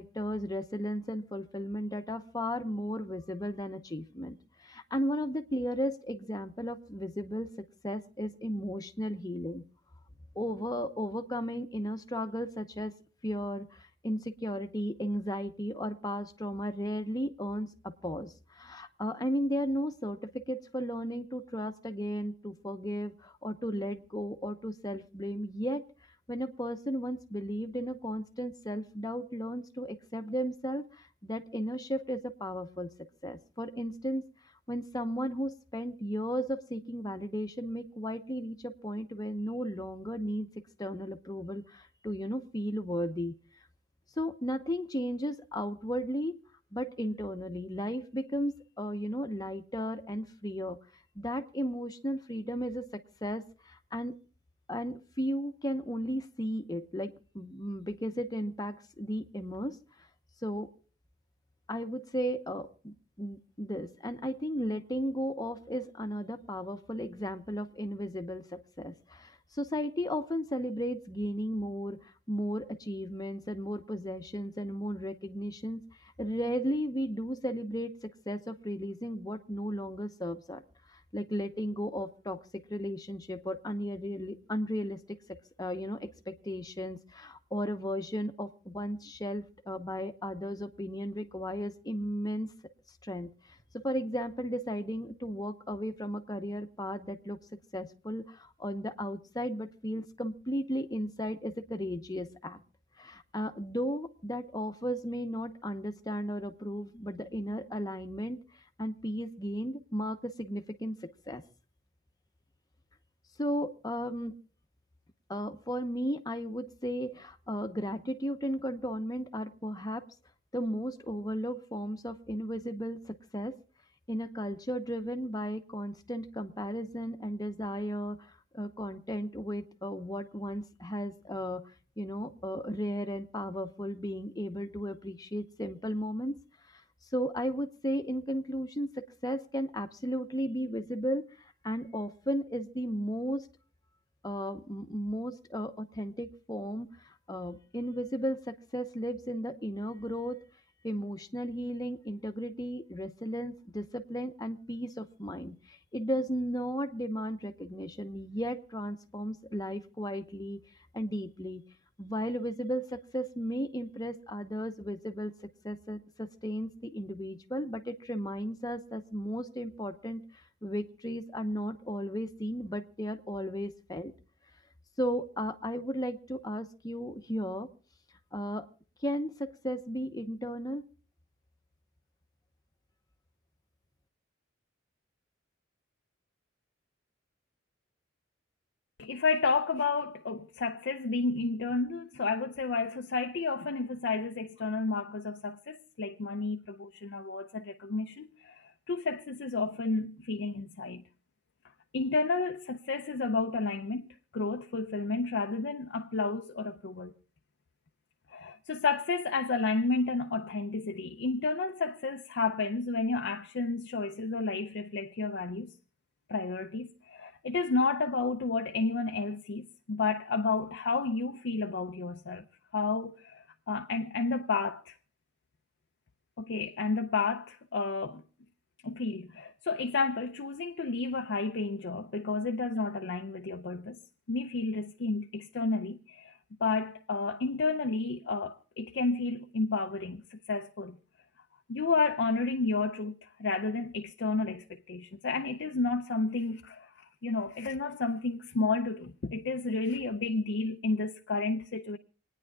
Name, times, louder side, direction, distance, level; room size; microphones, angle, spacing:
voice 1, 0.0-4.3 4.6-9.6 10.3-12.9 13.2-25.8 26.3-32.9 33.2-34.2 34.7-40.5 40.8-43.4 44.2-46.4 46.7-50.8 51.1-52.9 53.2-54.1 54.7-59.8 60.4-60.7 61.7-77.9 78.3-80.6 80.9-92.5 93.0-97.4 97.7-102.6 103.0-108.4 108.8-111.4 113.4-114.3 115.3-120.0 120.5-123.5 124.1-131.6 132.0-136.4 136.7-136.8 137.1-143.5 144.2-150.4 150.8-160.6 160.9-161.6 162.0-165.3 165.6-174.1 175.0-177.7 178.3-178.7 179.0-180.8, equal, 20° left, 0.9 m, -35 dB
voice 2, 189.0-201.1 201.9-207.1 208.3-215.7 216.3-222.5 222.7-225.0 226.4-228.2 228.8-234.0 234.3-241.0 241.7-252.0, left 4 dB, 65° left, 0.5 m, -31 dB
28.0 x 9.8 x 2.3 m
head